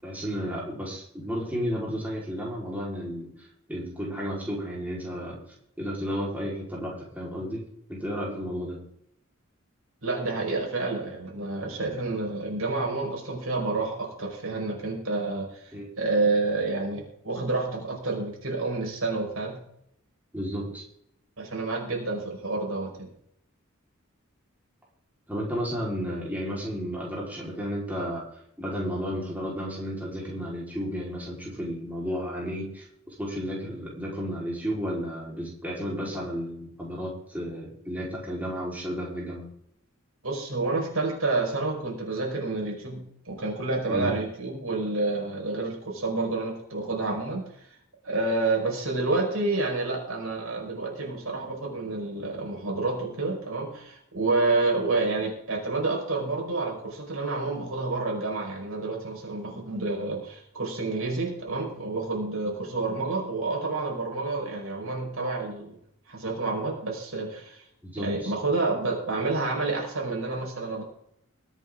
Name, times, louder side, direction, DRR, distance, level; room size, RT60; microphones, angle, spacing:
voice 1, 0.0-3.3 3.7-5.4 5.8-7.6 7.9-8.8 15.7-15.9 20.3-20.8 25.3-28.2 28.6-39.5 43.9-44.1 67.8-68.3, equal, 10° right, -5 dB, 4.3 m, -32 dB
voice 2, 10.0-19.6 21.4-23.1 40.2-47.5 48.0-65.8 66.1-67.6 68.0-70.8, right 3 dB, 80° right, -1 dB, 5.1 m, -29 dB
21.5 x 8.3 x 3.8 m, 0.72 s
head